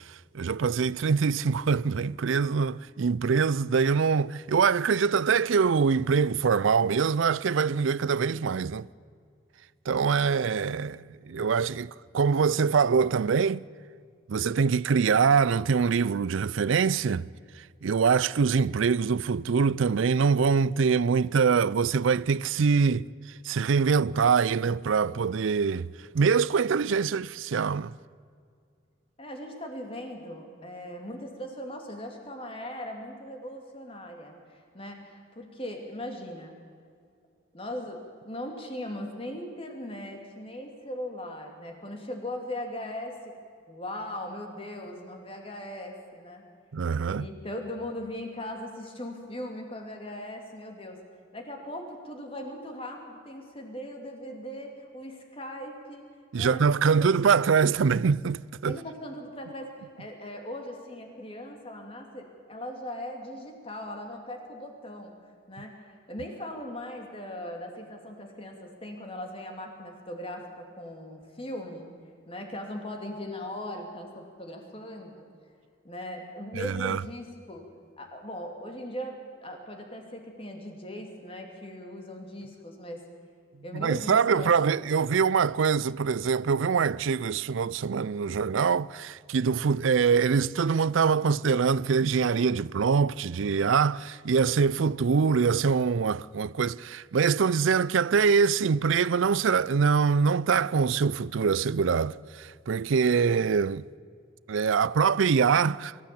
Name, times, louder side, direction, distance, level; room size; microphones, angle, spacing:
voice 1, 0.0-8.9 9.9-13.7 14.3-17.3 17.8-23.1 23.4-25.9 26.1-27.9 46.7-47.3 56.3-58.8 76.5-77.0 83.7-103.8 104.5-106.0, right 5 dB, 80° right, 0.4 m, -24 dB
voice 2, 29.2-36.5 37.5-43.3 43.7-46.4 47.1-51.0 51.3-56.0 56.3-57.1 58.7-65.1 65.5-71.9 72.3-75.3 75.8-77.7 78.0-83.0 83.6-84.9, left 1 dB, 30° left, 2.8 m, -39 dB
23.0 x 14.5 x 8.6 m
head